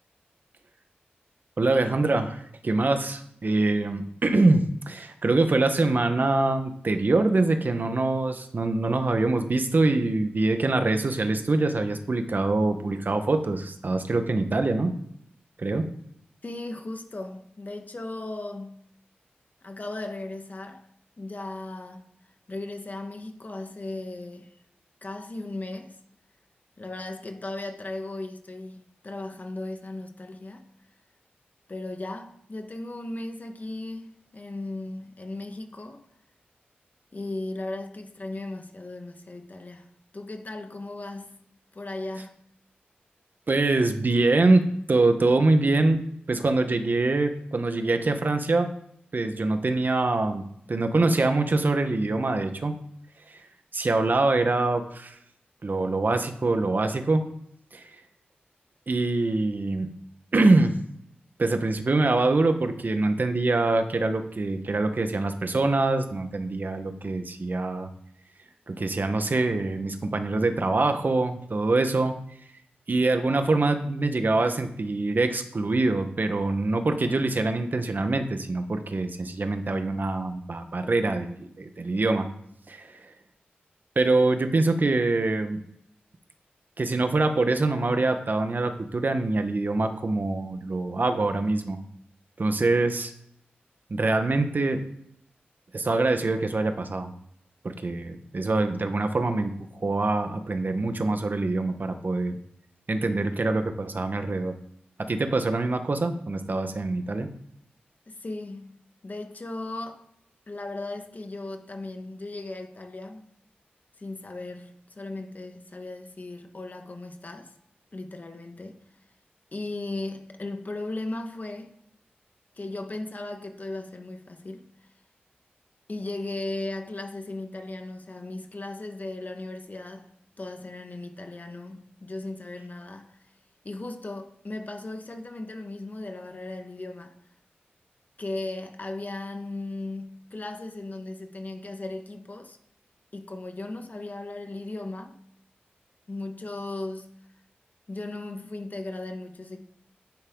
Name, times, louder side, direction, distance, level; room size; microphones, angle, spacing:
voice 1, 1.6-14.9 15.6-15.8 43.5-46.0 46.3-48.7 49.1-50.4 50.7-52.7 53.3-53.4 53.7-55.2 55.6-57.2 57.7-57.9 58.9-59.9 60.3-60.7 61.4-67.9 68.7-72.1 72.9-82.3 82.7-83.1 83.9-85.6 86.8-91.8 92.4-93.1 93.9-94.8 95.7-97.1 97.6-102.4 102.9-104.5 105.0-107.3, right 2 dB, 50° right, 1.4 m, -24 dB
voice 2, 16.4-18.8 19.6-20.9 21.2-22.1 22.5-24.6 25.0-26.0 26.8-30.7 31.7-36.0 37.1-41.4 41.7-42.4 108.1-108.7 109.0-110.0 110.5-113.2 114.0-117.5 117.9-118.8 119.5-121.8 122.6-124.7 125.9-133.2 133.6-137.2 138.2-142.6 143.1-145.2 146.1-147.2 147.9-149.6, left 2 dB, 45° left, 1.7 m, -37 dB
10.5 x 9.9 x 4.0 m
cardioid pair, 45°, 4 cm